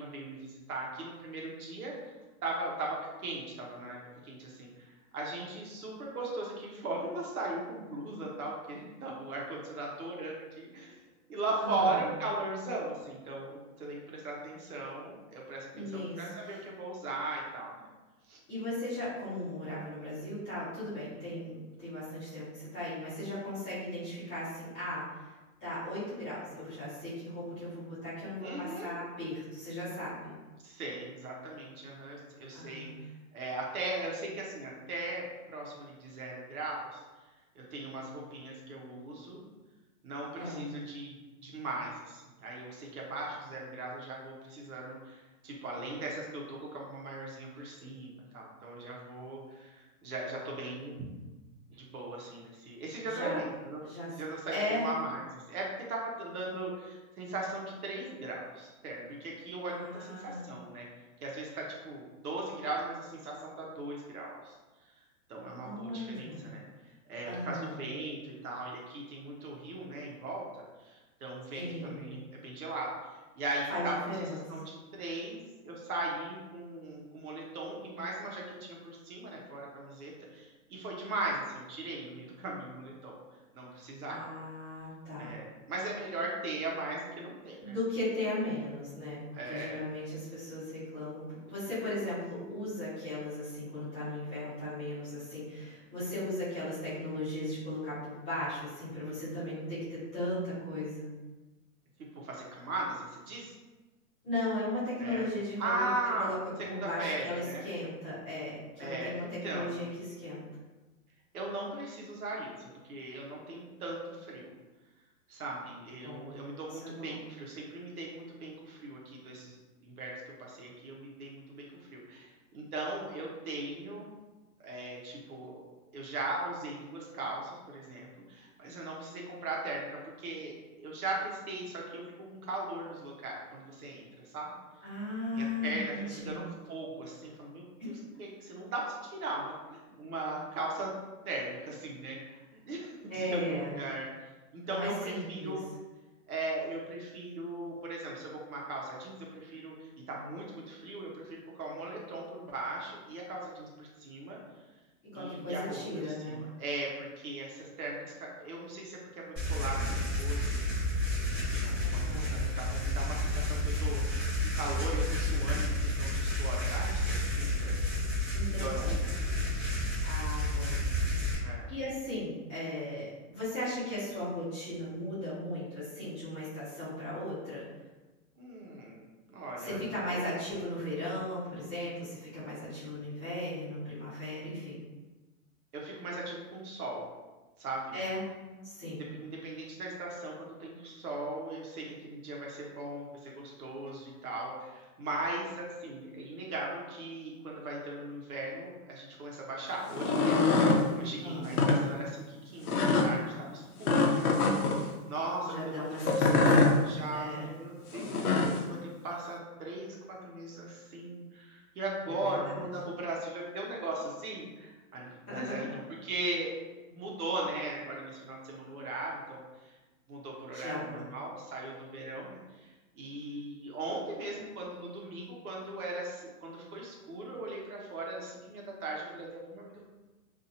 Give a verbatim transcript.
Eu lembro de citar aqui no primeiro dia, estava estava quente, estava na época quente, assim. A gente super gostoso aqui fora, ela saiu com blusa, tal, porque estava o ar-condicionado torando aqui, e lá fora Aham. calorzão, assim, então você tem que prestar atenção, eu presto atenção pra Isso. saber o que eu vou usar e tal. E você já como morava no Brasil, tá, tudo bem, tem tem bastante tempo que você tá aí, mas você já consegue identificar, assim: "Ah, tá oito graus, eu já sei que roupa que eu vou botar que eu não vou Uhum. passar aperto", você já sabe? Sei, exatamente, aham, eu sei, Ah. eh, até eu sei que, assim, até próximo ali de zero graus, eu tenho umas roupinhas que eu uso, não preciso Hã. de de mais, assim. Aí eu sei que abaixo de zero graus eu já vou precisando, tipo, além dessas que eu tô, colocar uma maiorzinha por cima, tal. Então eu já vou já já tô bem de boa, assim, nesse esse dia foi Já, lindo, já esse dia eu s saí com uma a é? mais, assim é porque estava dan dando sensação de três graus, é, porque aqui eu olho muito a sensação, Ah. né, que às vezes tá tipo doze graus, mas a sensação tá dois graus. Então é uma boa diferença, Olha. né. Eh, por causa do Aham. vento e tal, e aqui tem muito rio, né, em volta, então o vento Sim. também é bem gelado. E aí Faz estava com sensação de diferença. três, eu saí com com moletom e mais uma jaquetinha por cima, né, fora a camiseta, e foi demais, assim, eu tirei no meio do caminho o moletom, não precisava. Ah, tá. É, mas é melhor ter a mais do que não ter, né. Do que ter a menos, né, porque É. geralmente as pessoas reclamam po você, por exemplo, usa aquelas, assim, quando tá no inverno, tá menos, assim, você usa aquelas tecnologias de colocar por baixo, assim, pra você também não ter que ter tanta coisa? Tipo, fazer camadas, você diz? Não, é uma É. tecnologia de roupa que você Ah, coloca por segunda baixo que ela pele, né. esquenta, é, que ela tem É, uma então tecnologia que esquenta. eu não preciso usar isso, porque eu não tenho tanto frio, sabe. Eu eu Bom, me dou isso é muito bem com bom. frio, eu sempre me dei muito bem com frio aqui, nesses invernos que eu passei aqui, eu me dei muito bem com frio. Então eu tenho, eh, tipo, eu já usei duas calças, por exemplo, mas eu não precisei comprar a térmica, porque eu já testei, só que eu fico com calor nos locais, quando você entra, sabe. Minha Ah, perna fica pegando entendi. fogo, assim, eu falo: "Meu Deus, que é isso?". Não dá pra você tirar uma uma calça térmica, assim, né, de algum É, lugar. Então não é eu prefiro, simples. eh, eu prefiro, por exemplo, se eu vou com uma calça jeans, eu prefiro e tá muito, muito frio, eu prefiro colocar um moletom por baixo e a calça jeans por cima, E qualquer e e a coisa roupa por tira, né. cima. É, porque essas térmicas ca eu não sei se é porque é muito colado no pescoço, tem alguma coisa e Aham. tal, mas me dá uma sensação que eu tô com calor e eu tô suando em função de suor gástrico, assim, sabe. Então eu não Entendi. uso. Ah, bom. É. E assim, eh, você acha que a sua rotina muda muito, assim, de uma estação pra outra? Hum, Você olha, fica mais eu ativo no verão, por exemplo, você fica mais ativo no inverno, primavera, enfim? Eu fico mais ativo com o sol, sabe. É, sim. Indepen independente da estação, quando tem o sol, eu sei que aquele dia vai ser bom, vai ser gostoso e tal. Mas, assim, é inegável que quando vai entrando no inverno, a gente começa a baixar. Hoje mesmo, eu cheguei na Hã. estação era cinco e quinze da tarde, estava escuro já. Nossa, eu Já falei: dá uma "Nossa", sensação, já falei: é. "Meu Deus, vou ter que passar três, quatro meses assim, e É agora, vou voltar para verdade. o Brasil?". Já me deu um negócio assim, aí eu falei: "Mas aí não", porque mudou, né, agora nesse final de semana o horário, então mudou para o horário Já. normal, saiu do verão, né. E ontem mesmo, quando no domingo, quando era assim, quando ficou escuro, eu olhei pra fora, era cinco e meia da tarde, eu falei até para o meu marido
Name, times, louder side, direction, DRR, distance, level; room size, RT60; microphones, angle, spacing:
voice 1, 0.0-2.1 2.4-11.0 11.3-17.7 18.3-18.4 21.0-21.3 28.4-28.9 30.6-37.0 37.5-39.4 40.0-41.2 41.4-51.0 51.7-53.8 54.2-60.9 61.2-64.6 65.3-66.6 67.1-83.1 83.5-84.2 85.2-87.7 89.3-89.8 102.1-103.5 105.0-105.3 105.6-106.3 106.7-107.7 108.8-109.7 111.3-114.5 115.3-119.6 119.8-124.1 124.6-125.6 125.9-134.5 135.3-140.9 141.2-144.1 144.5-145.7 146.3-154.4 155.1-167.8 168.6-169.5 171.4-171.7 178.4-179.8 180.1-180.3 185.7-187.0 187.6-187.9 189.1-204.3 205.1-216.6 216.9-219.8 220.1-229.8, right 2 dB, 80° right, -2 dB, 1.0 m, -39 dB
voice 2, 11.6-12.0 15.7-16.7 18.5-25.3 25.6-30.3 32.5-33.0 40.3-40.7 53.0-53.4 53.8-54.1 54.5-54.9 59.7-60.4 65.6-66.5 67.2-67.8 71.5-72.0 73.7-74.6 84.1-85.4 87.6-89.2 89.4-101.1 104.2-105.7 106.2-106.4 106.6-110.4 116.0-116.4 116.7-117.2 134.8-136.5 137.8-137.9 143.1-143.7 144.6-145.6 155.1-156.4 161.8-162.3 168.3-168.7 170.0-177.7 179.6-184.8 187.9-188.2 188.6-189.1 201.2-201.5 205.4-206.6 207.1-207.5 212.1-212.6 215.3-215.6 220.5-221.0, left 1 dB, 15° left, -14 dB, 1.0 m, -37 dB
sound 1, 159.4-171.4, left 1 dB, 20° right, 1.1 m, -31 dB
sound 2, 199.9-200.8 201.4-201.8 202.7-203.1 203.8-204.8 206.0-206.7 207.9-208.6, left 3 dB, 85° left, 0.7 m, -24 dB
2.7 x 2.7 x 2.6 m, 1.2 s
hypercardioid pair, 175°, 44 cm